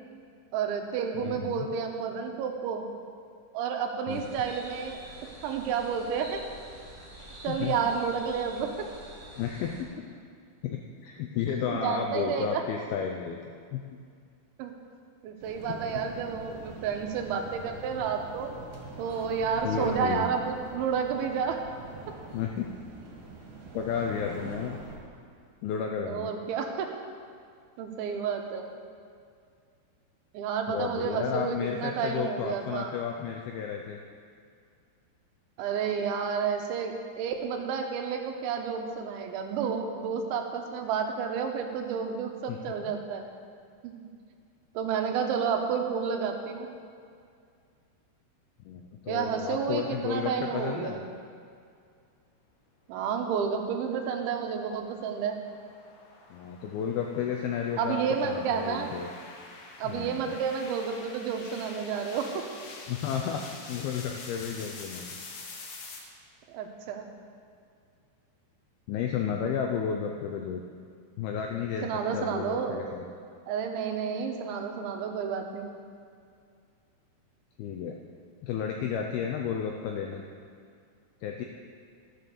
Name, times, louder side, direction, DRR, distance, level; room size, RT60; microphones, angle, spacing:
voice 1, 0.5-2.9 3.5-6.4 7.4-8.9 11.7-12.6 14.6-14.7 15.2-18.5 19.0-21.6 26.1-26.9 27.8-28.7 30.3-32.9 35.6-43.2 43.8-43.9 44.7-46.7 49.1-51.2 52.9-55.4 57.8-58.9 59.8-62.4 66.5-67.1 71.8-72.8 73.5-75.7, right 6 dB, 90° right, 4 dB, 3.4 m, -31 dB
voice 2, 1.2-1.7 4.1-4.4 7.5-7.7 9.4-10.0 10.6-13.4 13.7-13.8 15.7-15.8 19.6-20.2 22.3-22.9 23.7-24.8 25.6-26.3 30.7-34.0 42.5-42.6 42.8-42.9 48.6-51.0 56.3-59.1 59.8-60.3 62.9-63.4 63.7-65.1 68.9-70.6 71.2-73.1 77.6-77.9 78.4-80.2 81.2-81.4, left 7 dB, 85° left, 2 dB, 2.2 m, -32 dB
sound 1, 4.1-9.8, right 1 dB, 15° right, 2.3 m, -47 dB
sound 2, 15.4-25.0, right 3 dB, 55° right, 3.4 m, -44 dB
sound 3, 53.9-66.0, left 3 dB, 65° left, 3.1 m, -46 dB
13.0 x 7.5 x 6.8 m, 2.2 s
omnidirectional pair, 5.2 m